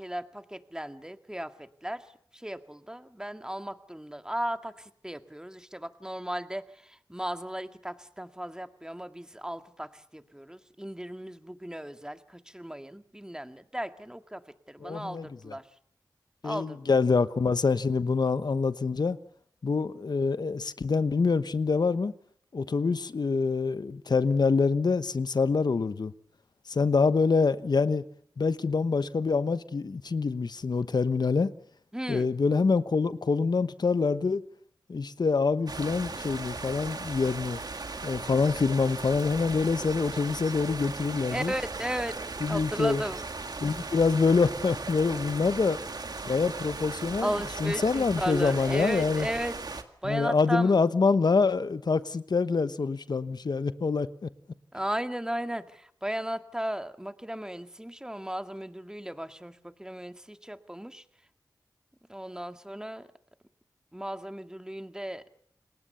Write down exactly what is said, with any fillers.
şeyler paketlendi, kıyafetler şey yapıldı. Ben almak durumunda. Aa taksitle yapıyoruz. İşte bak normalde mağazalar iki taksitten fazla yapmıyor ama biz altı taksit yapıyoruz. İndirimimiz bugüne özel. Kaçırmayın bilmem ne derken o kıyafetleri bana Oh ne güzel. aldırdılar. Şey Aldırdılar. geldi aklıma sen şimdi bunu an- anlatınca. Bu e, eskiden bilmiyorum şimdi de var mı? Otobüs e, terminallerinde simsarlar olurdu. Sen daha böyle yani belki bambaşka bir amaç gi- için girmişsin o terminale. Hmm. E, böyle hemen kolu- kolundan tutarlardı. İşte abi filan şey mi falan yerini e, falan firma mı falan hemen böyle seni otobüse doğru götürürlerdi. Evet, evet Şimdiki hatırladım. şimdi biraz böyle böyle bunlar da bayağı profesyonel Alışveriş simsarlarmış o simsarları. zaman ya Evet, yani. evet. Bayan Yani adımını hatta atmanla taksitlerle sonuçlanmış yani olay. aynen aynen. Bayan hatta makine mühendisiymiş ama mağaza müdürlüğüyle başlamış. Makine mühendisi hiç yapmamış. Ondan sonra mağaza müdürlüğünde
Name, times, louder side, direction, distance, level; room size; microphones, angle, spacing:
voice 1, 0.0-15.7 16.4-17.0 31.9-32.3 41.1-43.2 47.2-50.7 54.7-61.0 62.1-63.1 63.9-65.3, right 1 dB, 10° right, 2.0 m, -36 dB
voice 2, 14.8-15.5 16.4-19.2 19.6-22.1 22.5-26.1 26.7-28.0 28.4-31.5 32.1-34.4 34.9-37.6 38.0-41.5 42.4-43.0 43.6-45.8 46.3-47.3 47.6-49.3 50.0-54.3, left 4 dB, 70° left, 1.2 m, -26 dB
sound 1, 35.7-49.8, right 3 dB, 65° right, 2.1 m, -37 dB
29.0 x 20.0 x 7.0 m
cardioid pair, 45°, 7 cm